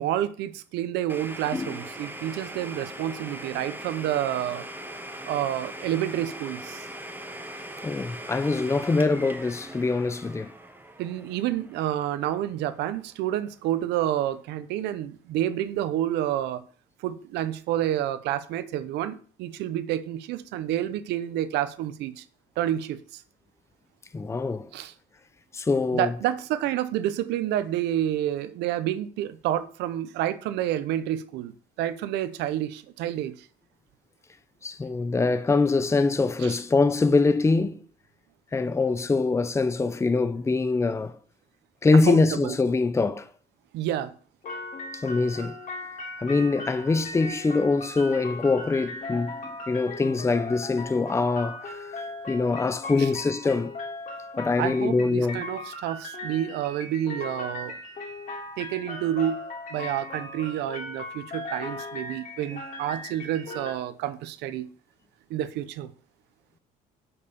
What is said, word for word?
Small kids clean their own classrooms. It teaches them responsibility right from the uh, elementary schools. Oh, I was not aware about this, to be honest with you. In, even uh, now in Japan, students go to the canteen and they bring the whole uh, food lunch for their uh, classmates. Everyone each will be taking shifts and they'll be cleaning their classrooms each, turning shifts. Wow. That So, that's the kind of the discipline that they they are being t- taught from right from the elementary school, right from their childish child age. so there comes a sense of responsibility and also a sense of, you know, being uh, cleanliness Accountable. also being taught. Yeah. Amazing. I mean, I wish they should also incorporate, mm, you know, things like this into our, you know, our schooling system. But I I really hope don't this know. kind of stuffs be uh, will be uh, taken into root by our country uh, in the future times, maybe when our children uh, come to study in the future.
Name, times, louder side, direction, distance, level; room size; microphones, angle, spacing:
voice 1, 0.0-4.6 5.2-6.8 11.0-16.6 17.0-22.2 22.6-23.2 24.7-24.9 25.9-31.5 31.8-33.5 36.4-36.6 42.1-42.6 43.7-44.1 53.0-53.1 54.6-57.8 58.6-59.4 59.7-64.7 65.3-65.9, right 12 dB, 85° right, 0.9 m, -29 dB
Domestic sounds home sounds, 1.1-12.7, right 1 dB, 10° right, 1.7 m, -40 dB
voice 2, 7.8-10.5 24.1-24.7 25.5-26.1 34.6-37.8 38.5-41.2 41.8-43.3 44.9-45.6 46.2-51.8 52.3-53.7 54.4-55.4, left 3 dB, 15° left, 0.7 m, -24 dB
sound 1, 44.4-63.7, left 2 dB, 50° left, 3.5 m, -38 dB
8.3 x 5.6 x 6.9 m
cardioid pair, 110°, 17 cm